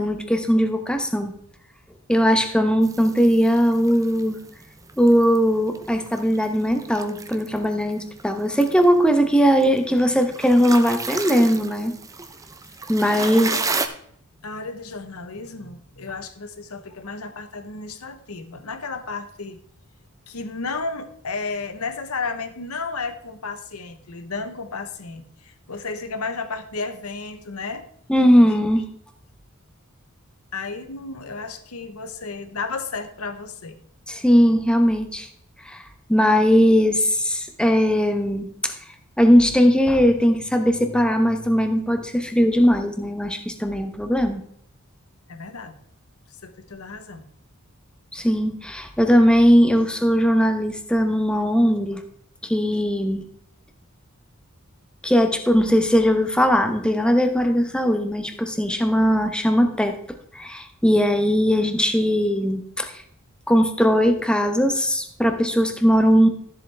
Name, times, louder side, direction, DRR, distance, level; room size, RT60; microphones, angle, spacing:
voice 1, 0.0-1.3 2.1-4.4 5.0-12.0 12.9-13.5 28.1-28.8 34.1-35.3 35.7-35.8 36.1-38.7 39.2-44.4 48.1-52.0 52.4-53.3 55.0-60.0 60.3-63.0 63.5-66.3, equal, 5° left, 7 dB, 1.0 m, -19 dB
sound 1, 2.8-13.9, right 4 dB, 15° right, 0.6 m, -33 dB
voice 2, 13.2-13.8 14.4-19.6 20.3-27.9 28.4-28.6 30.5-33.8 45.3-45.7 46.3-47.2, left 4 dB, 80° left, 10 dB, 1.1 m, -33 dB
13.0 x 7.6 x 3.4 m, 0.66 s
head